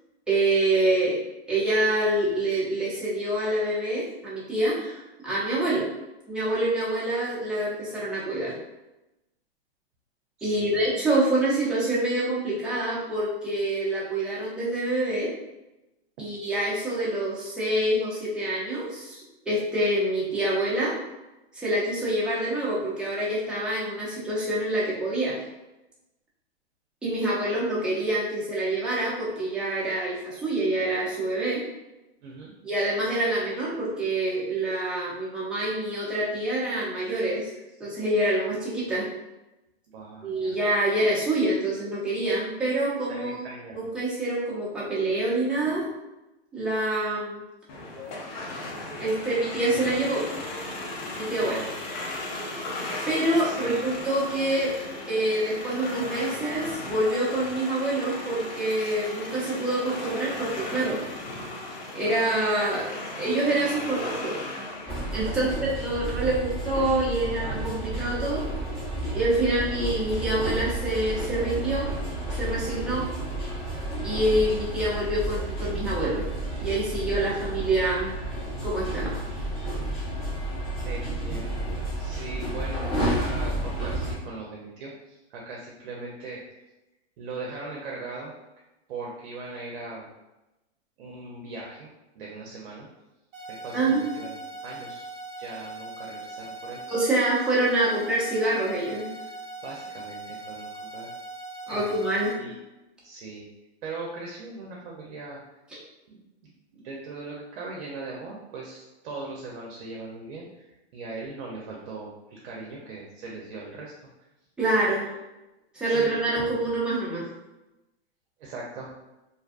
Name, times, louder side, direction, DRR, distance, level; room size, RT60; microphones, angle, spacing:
voice 1, 0.3-1.1 1.5-5.9 6.3-8.5 10.4-15.3 16.2-20.9 21.5-25.3 27.0-31.6 32.6-37.5 37.8-39.1 40.2-43.4 43.7-45.8 46.5-47.4 49.0-50.2 51.2-51.6 53.1-54.7 55.1-61.0 61.9-64.5 65.1-68.4 69.1-71.9 72.3-73.1 74.0-76.2 76.6-78.2 78.6-79.2 93.7-94.0 96.9-99.1 101.7-102.3 114.6-115.1 115.7-117.2, right 1 dB, 5° right, -8 dB, 0.4 m, -26 dB
voice 2, 10.4-10.8 32.2-32.5 39.9-40.6 43.1-43.8 51.4-51.7 53.4-53.8 65.2-65.7 80.8-81.7 82.0-86.4 87.2-88.3 88.9-90.1 91.0-91.9 92.2-92.9 93.5-95.1 95.4-96.8 99.6-101.1 101.7-101.9 102.4-102.5 103.0-103.5 103.8-105.4 106.1-106.2 106.7-110.6 110.9-114.1 115.8-116.1 116.3-116.4 118.4-118.9, right 3 dB, 60° right, -3 dB, 0.6 m, -39 dB
FX - vehiculo arrancando, 47.7-65.3, left 2 dB, 45° left, 0.7 m, -36 dB
sound 1, 64.9-84.2, right 1 dB, 20° left, 0.9 m, -31 dB
sound 2, 93.3-102.3, right 2 dB, 30° right, 1.0 m, -40 dB
2.6 x 2.2 x 2.4 m, 0.98 s
hypercardioid pair, 130°, 33 cm